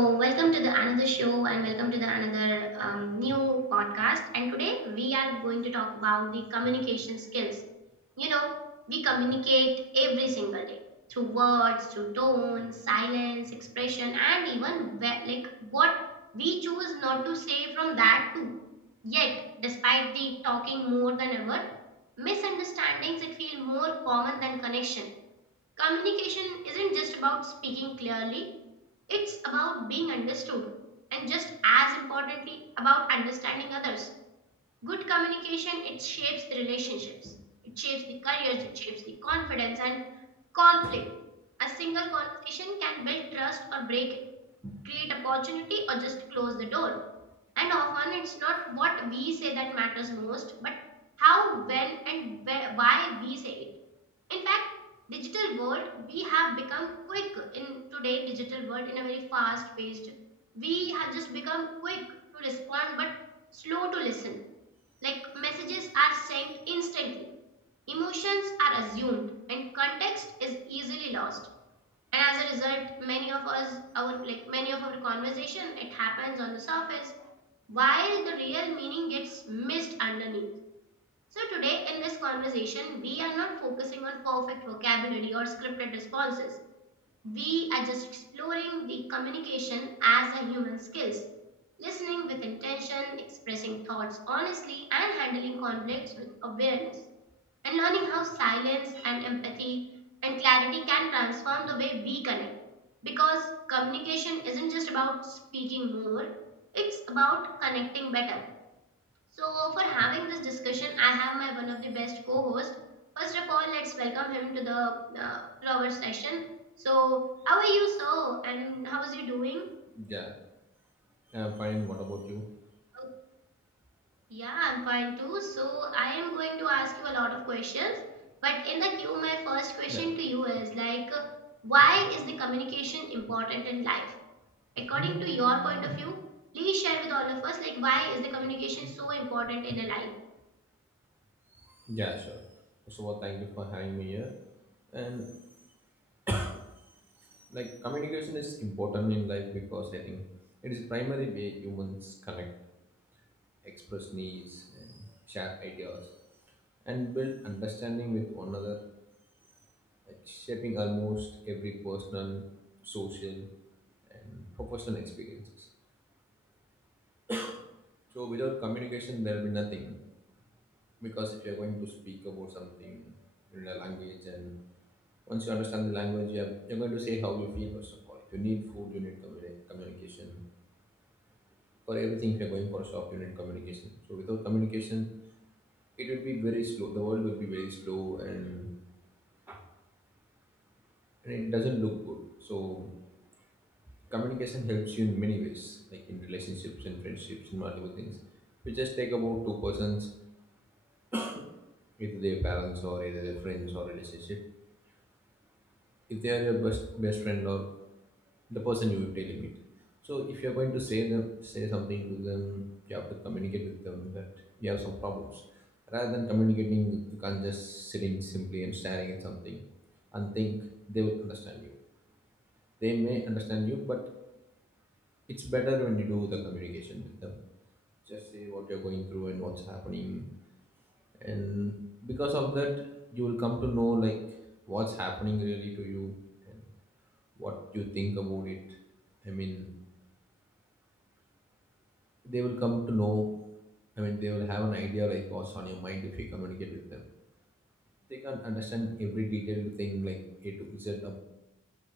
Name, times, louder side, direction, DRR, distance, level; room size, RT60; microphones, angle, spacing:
voice 1, 0.0-7.6 8.2-8.6 8.9-10.8 11.1-16.0 16.3-18.5 19.0-21.7 22.2-25.1 25.8-28.5 29.1-30.7 31.1-34.1 34.8-37.3 37.8-40.0 40.5-41.1 41.6-44.2 44.8-47.0 47.6-50.8 51.2-53.7 54.3-54.7 55.1-60.0 60.5-62.0 62.3-63.2 63.5-64.4 65.0-67.3 67.9-71.4 72.1-77.1 77.7-80.5 81.4-86.5 87.2-91.2 91.8-96.9 97.6-99.8 100.2-102.5 103.0-106.3 106.7-108.4 109.4-112.7 113.2-116.5 116.8-119.7 122.9-123.1 124.3-128.0 128.4-131.3 131.6-134.1 134.8-136.2 136.5-140.1, right 3 dB, 70° right, 5 dB, 0.5 m, -29 dB
voice 2, 120.0-120.3 121.3-122.5 129.9-130.0 141.5-142.5 142.9-144.3 144.9-145.2 146.3-146.6 147.3-150.2 150.6-152.5 153.6-156.1 156.9-158.8 160.2-162.4 162.8-163.5 164.1-165.7 167.3-167.6 168.1-170.0 171.0-173.1 173.5-174.5 175.3-180.4 181.9-183.8 184.1-185.1 186.0-188.7 189.5-189.6 191.2-192.9 194.1-198.2 198.6-200.1 201.1-201.5 202.0-204.4 206.1-207.7 208.5-209.5 210.0-212.6 212.9-214.2 214.6-215.4 215.9-219.6 220.1-220.6 220.9-221.7 222.8-224.0 225.3-227.4 228.1-230.2 231.2-231.7 232.0-234.2 234.7-236.1 236.4-236.6 237.4-238.6 239.2-239.7 242.2-243.3 244.0-247.0 248.1-251.2, equal, 10° right, 2 dB, 0.4 m, -34 dB
6.4 x 2.5 x 3.2 m, 0.94 s
head